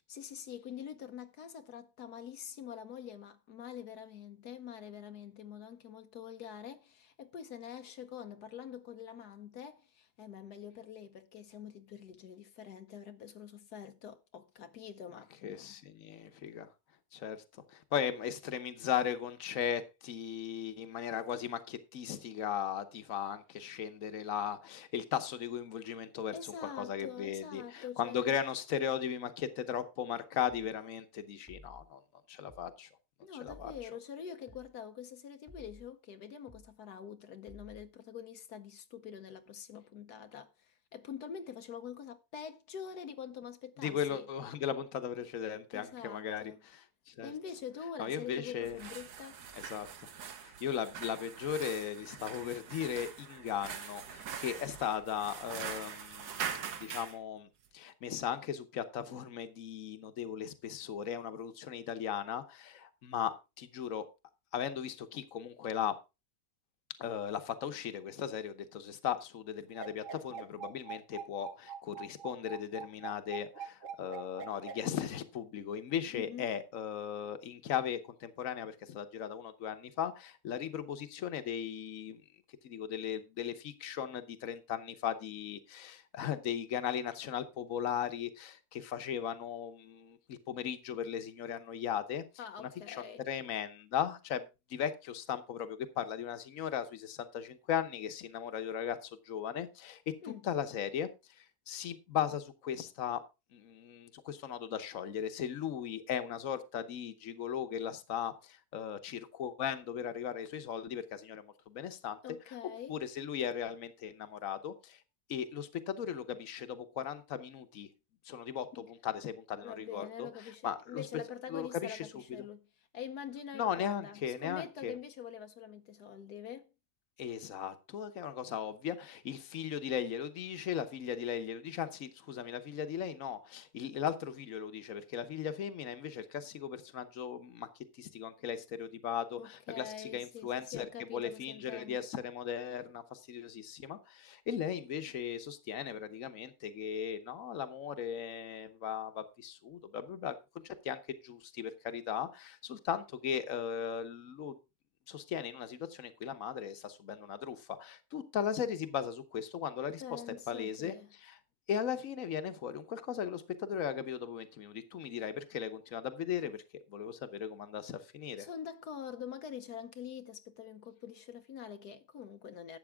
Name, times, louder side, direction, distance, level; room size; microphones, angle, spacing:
voice 1, 0.1-15.8 26.3-28.3 33.2-44.3 45.7-46.6 47.2-49.4 76.1-76.5 92.4-93.2 100.2-100.5 112.2-113.0 118.7-118.8 119.6-122.7 122.9-126.7 139.4-142.0 160.0-161.1 168.4-172.8, left 8 dB, 80° left, 1.3 m, -45 dB
voice 2, 15.4-16.7 17.1-32.0 32.3-32.9 33.4-33.7 43.8-47.3 48.0-48.8 49.5-50.1 50.4-64.1 64.5-65.9 67.0-82.2 82.6-92.2 92.6-94.4 94.7-103.2 103.5-112.2 112.5-112.6 112.9-115.0 115.3-117.9 118.2-121.1 121.5-122.1 123.5-124.9 127.2-137.7 137.9-140.9 141.1-154.6 155.1-160.2 160.5-160.9 161.2-161.4 161.7-168.5, left 9 dB, 60° left, 1.3 m, -37 dB
sound 1, 30.5-30.7 31.5-31.9 32.5-32.7 33.5-33.9 34.5-34.7 35.5-35.9 36.5-36.7 37.5-37.9, left 1 dB, 10° right, 1.7 m, -55 dB
sound 2, 48.6-57.2, right 7 dB, 85° right, 1.6 m, -43 dB
sound 3, 69.8-74.8, right 7 dB, 55° right, 1.8 m, -43 dB
12.0 x 8.2 x 3.5 m
omnidirectional pair, 1.6 m